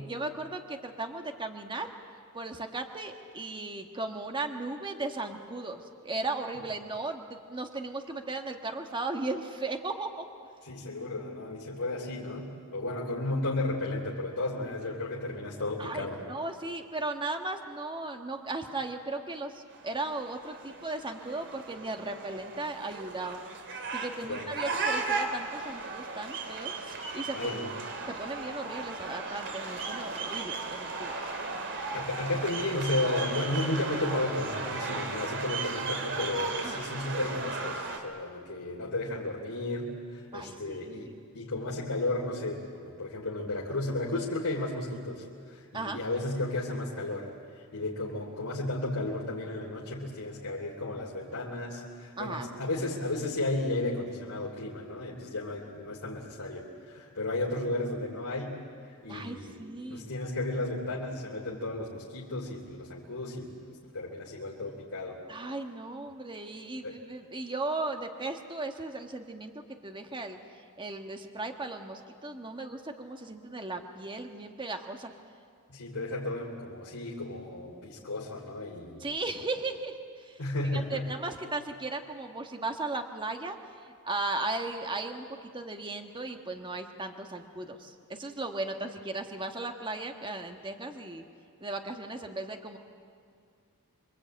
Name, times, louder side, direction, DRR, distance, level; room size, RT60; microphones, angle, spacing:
voice 1, 0.0-1.9 2.3-10.1 15.8-23.4 23.9-27.5 28.1-31.2 36.6-36.8 40.3-41.1 45.7-46.0 52.2-52.5 59.1-60.1 65.3-70.4 70.8-75.1 79.0-79.9 80.2-80.4 80.7-83.6 84.0-91.2 91.6-92.8, right 2 dB, 20° right, 4 dB, 1.5 m, -36 dB
voice 2, 10.6-16.2 24.3-24.4 27.3-27.7 31.1-31.3 31.9-58.6 58.9-59.6 59.9-65.2 66.8-67.0 75.7-79.1 80.4-81.1, left 2 dB, 85° left, -5 dB, 3.3 m, -34 dB
sound 1, 19.7-38.0, right 3 dB, 55° right, 2.7 m, -36 dB
27.0 x 23.5 x 8.7 m, 2.2 s
head